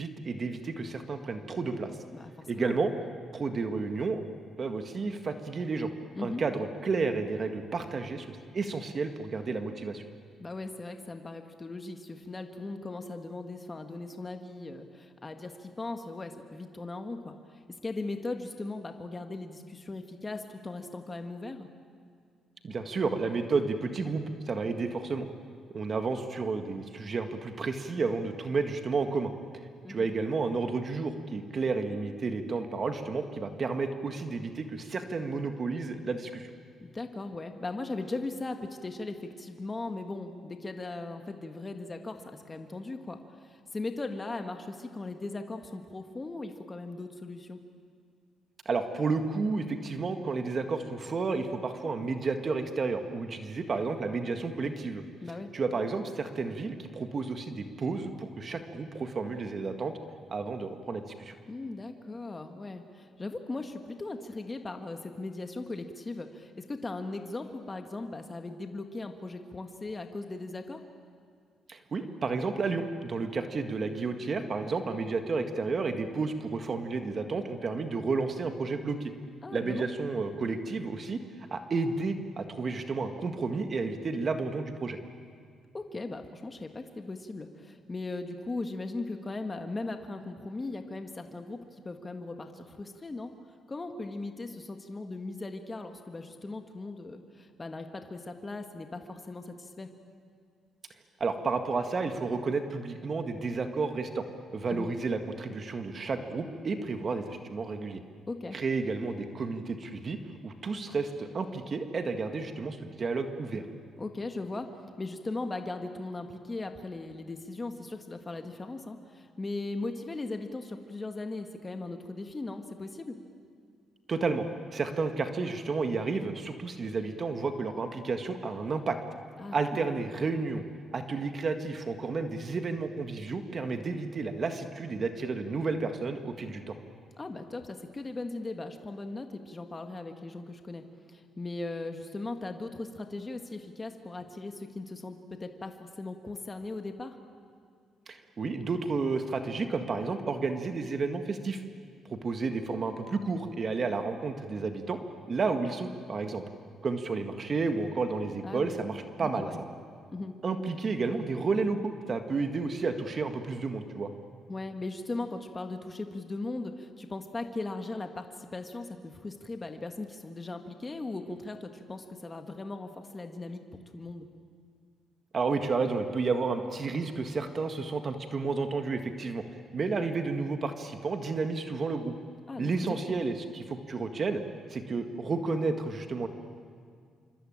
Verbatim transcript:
vite et d'éviter que certains prennent trop de place. Bah, forcément. Également, trop des réunions peuvent aussi fatiguer les gens. Un Mmh. cadre clair et des règles partagées sont essentiels pour garder la motivation. Bah ouais, c'est vrai que ça me paraît plutôt logique. Si au final tout le monde commence à demander, enfin à donner son avis, euh, à dire ce qu'il pense, ouais, ça peut vite tourner en rond, quoi. Est-ce qu'il y a des méthodes justement bah, pour garder les discussions efficaces tout en restant quand même ouvert? Bien sûr, la méthode des petits groupes, ça va aider forcément. On avance sur euh, des sujets un peu plus précis avant de tout mettre justement en commun. Tu as Mhm. également un ordre du jour qui est clair et limiter les temps de parole justement qui va permettre aussi d'éviter que certaines monopolisent la discussion. D'accord, ouais. Bah moi j'avais déjà vu ça à petite échelle effectivement, mais bon, dès qu'il y a de- en fait des vrais désaccords, ça reste quand même tendu, quoi. Ces méthodes-là, elles marchent aussi quand les désaccords sont profonds ou il faut quand même d'autres solutions? Alors pour le coup, effectivement, quand les désaccords sont forts, il faut parfois un médiateur extérieur ou utiliser par exemple la médiation collective. Bah oui. Tu as par exemple certaines villes qui proposent aussi des pauses pour que chaque groupe reformule ses attentes avant de reprendre la discussion. Hmm, d'accord, ouais. J'avoue que moi je suis plutôt intriguée par euh, cette médiation collective. Est-ce que tu as un exemple où par exemple bah, ça avait débloqué un projet coincé à cause des désaccords? Oui, par exemple à Lyon, dans le quartier de la Guillotière, par exemple, un médiateur extérieur et des pauses pour reformuler des attentes ont permis de relancer un projet bloqué. Ah, La vraiment? médiation euh, collective aussi a aidé à trouver justement un compromis et à éviter l'abandon du projet. Ok, bah franchement, je savais pas que c'était possible. Mais euh, du coup, j'imagine que quand même, euh, même après un compromis, il y a quand même certains groupes qui peuvent quand même repartir frustrés, non? Comment on peut limiter ce sentiment de mise à l'écart lorsque bah, justement tout le monde euh, bah, n'arrive pas à trouver sa place et n'est pas forcément satisfait? Alors par rapport à ça, il faut reconnaître publiquement des désaccords restants, Mhm. valoriser la contribution de chaque groupe et prévoir des ajustements réguliers. Ok. Créer également des comités de suivi où tous restent impliqués aide à garder justement ce dialogue ouvert. Ok, je vois. Mais justement, bah, garder tout le monde impliqué après les, les décisions, c'est sûr que ça doit faire la différence, hein. Mais motiver les habitants sur plusieurs années, c'est quand même un autre défi, non? C'est possible? Totalement. Certains quartiers, justement, y arrivent, surtout si les habitants voient que leur implication a un impact. Ah, cool. Alterner réunions, ateliers créatifs ou encore même des événements conviviaux permet d'éviter la lassitude et d'attirer de nouvelles personnes au fil du temps. Ah bah top, ça c'est que des bonnes idées. Bah, je prends bonne note et puis j'en parlerai avec les gens que je connais. Mais euh, justement, tu as d'autres stratégies aussi efficaces pour attirer ceux qui ne se sentent peut-être pas forcément concernés au départ? Oui, d'autres stratégies, comme par exemple organiser des événements festifs, proposer des formats un peu plus courts et aller à la rencontre des habitants là où ils sont, par exemple, comme sur les marchés ou encore dans les Ah écoles, oui, ça marche pas ok, mal ouais. ça. Mhm. Impliquer également des relais locaux, ça peut aider aussi à toucher un peu plus de monde, tu vois. Ouais, mais justement, quand tu parles de toucher plus de monde, tu penses pas qu'élargir la participation, ça peut frustrer bah, les personnes qui sont déjà impliquées ou au contraire, toi, tu penses que ça va vraiment renforcer la dynamique pour tout le monde? Alors oui, tu as raison, il peut y avoir un petit risque que certains se sentent un petit peu moins entendus, effectivement. Mais l'arrivée de nouveaux participants dynamise souvent le groupe. Ah, trop bien. L'essentiel, et ce qu'il faut que tu retiennes, c'est que reconnaître justement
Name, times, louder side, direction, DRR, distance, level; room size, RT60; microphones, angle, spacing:
voice 1, 0.0-1.9 2.5-2.9 3.3-4.2 4.6-5.9 6.2-10.0 22.6-25.3 25.7-36.5 48.6-55.0 55.5-59.9 60.3-61.3 71.7-79.1 79.5-81.2 81.5-85.0 101.2-104.2 104.5-108.0 108.5-110.2 110.4-113.6 124.1-124.4 124.7-129.0 129.5-130.6 130.9-136.7 148.1-151.6 152.0-155.0 155.3-156.4 156.8-159.5 160.4-164.1 175.3-179.4 179.7-182.1 182.6-184.4 184.7-186.3, right 4 dB, 40° right, 6 dB, 1.8 m, -31 dB
voice 2, 2.1-2.8 6.1-6.4 10.4-21.7 29.8-30.1 36.8-47.6 55.2-55.5 61.5-70.8 79.4-79.8 85.7-93.3 93.7-99.9 104.7-104.9 108.3-108.6 114.0-114.7 115.0-123.2 129.4-129.8 137.2-147.2 158.4-158.7 159.2-159.6 160.1-160.3 164.5-174.3 182.5-183.0, left 2 dB, 25° left, 5 dB, 1.8 m, -38 dB
26.5 x 24.5 x 8.9 m, 2.1 s
cardioid pair, 90°, 0 cm